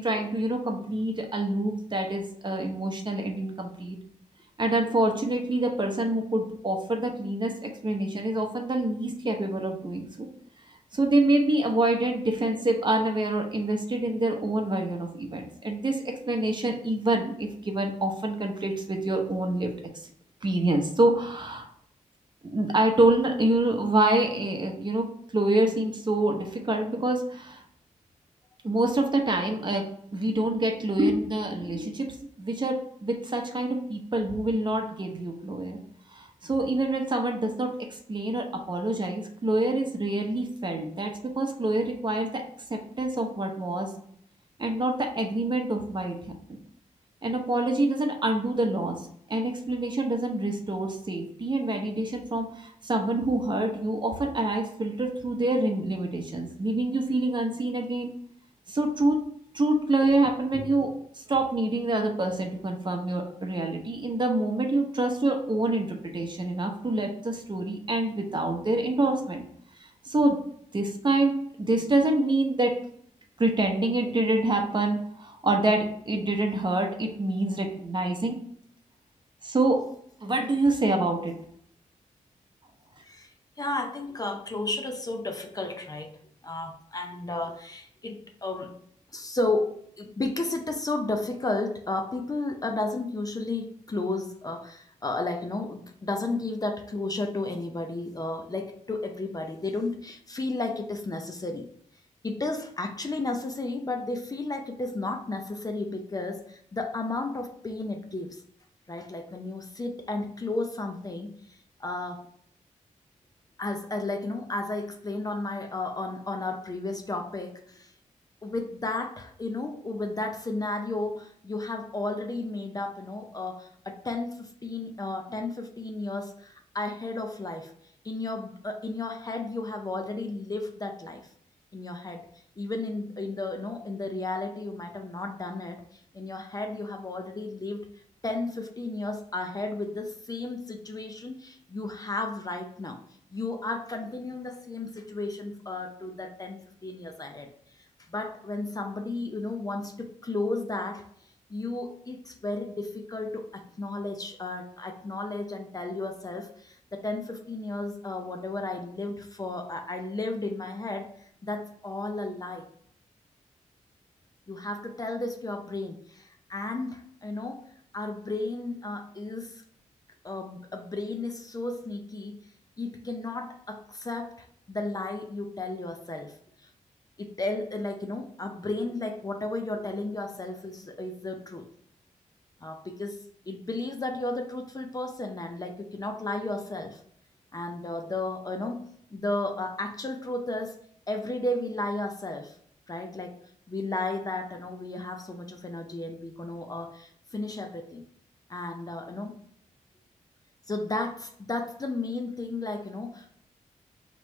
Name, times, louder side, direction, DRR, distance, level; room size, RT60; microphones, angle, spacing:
voice 1, 0.0-4.0 4.6-10.3 10.9-19.7 20.4-21.7 22.4-27.6 28.6-32.1 32.4-35.8 36.1-42.4 42.7-43.9 44.6-46.3 47.2-49.0 49.3-58.1 58.7-59.2 59.5-69.4 70.1-70.4 70.7-72.8 73.4-78.4 79.4-79.9 80.2-81.3, right 2 dB, 35° right, 4 dB, 0.8 m, -26 dB
voice 2, 60.5-60.9 83.1-86.2 86.4-88.8 89.1-101.7 102.2-108.4 108.9-112.3 113.6-117.9 118.4-127.7 128.0-131.3 131.7-132.3 132.6-137.9 138.2-143.0 143.3-151.0 151.5-162.7 164.5-167.6 167.9-169.6 170.2-172.5 172.8-176.7 177.2-181.6 182.6-187.0 187.5-188.8 189.1-190.8 191.1-192.6 192.9-193.4 193.7-198.0 198.5-199.4 200.7-203.3, left 2 dB, 30° left, 4 dB, 0.5 m, -33 dB
3.0 x 3.0 x 4.4 m, 0.65 s
cardioid pair, 80°, 13 cm